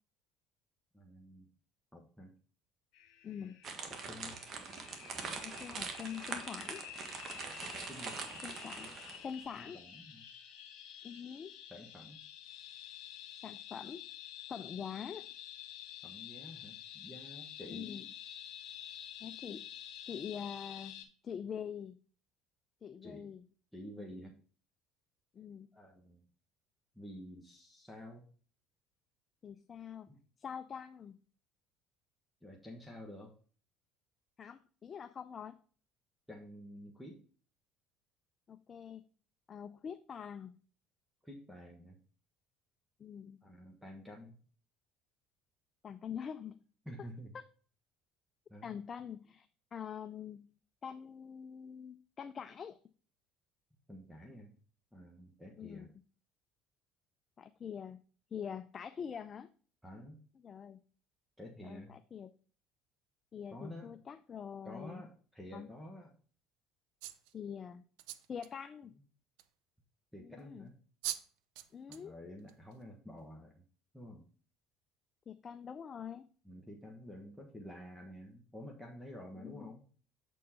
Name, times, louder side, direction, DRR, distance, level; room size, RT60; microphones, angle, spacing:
voice 1, 0.9-1.5 1.9-2.3 3.9-4.4 7.8-8.2 9.6-10.2 11.7-12.2 16.0-17.9 23.0-23.3 23.7-24.3 25.7-26.2 26.9-28.2 30.1-30.2 32.4-33.3 36.3-37.2 41.2-42.0 43.4-44.4 46.8-47.3 48.5-48.7 53.9-54.5 54.9-55.9 59.8-60.2 61.4-61.9 63.5-64.0 64.6-66.1 68.9-69.0 70.1-70.8 71.9-73.6 73.9-74.3 76.4-79.8, equal, ahead, 1 dB, 1.3 m, -50 dB
sound 1, 2.9-21.0, left 10 dB, 70° left, 1.6 m, -49 dB
voice 2, 3.2-3.5 5.4-6.8 8.4-8.9 9.2-9.8 11.0-11.5 13.4-14.0 14.5-15.3 17.7-18.1 19.2-19.6 20.1-22.0 22.8-23.4 23.9-24.0 25.3-25.7 29.4-30.1 30.4-31.2 34.4-35.6 38.5-39.0 39.5-40.5 43.0-43.4 45.8-46.6 48.6-50.5 50.8-52.8 55.6-55.9 57.4-58.0 58.3-59.5 60.4-60.8 61.6-62.3 63.3-65.0 65.5-65.7 67.3-67.8 68.3-68.9 70.2-70.7 71.7-72.1 75.3-76.3 79.4-79.7, left 7 dB, 35° left, 10 dB, 0.4 m, -44 dB
sound 2, 3.6-9.3, right 5 dB, 45° right, 1.5 m, -43 dB
sound 3, 67.0-67.3 68.0-68.5 69.4-69.5 70.7-70.8 71.0-71.3 71.6-72.0 72.5-72.7, right 14 dB, 85° right, 0.5 m, -41 dB
7.3 x 4.6 x 4.2 m, 0.41 s
supercardioid pair, 105°, 0 cm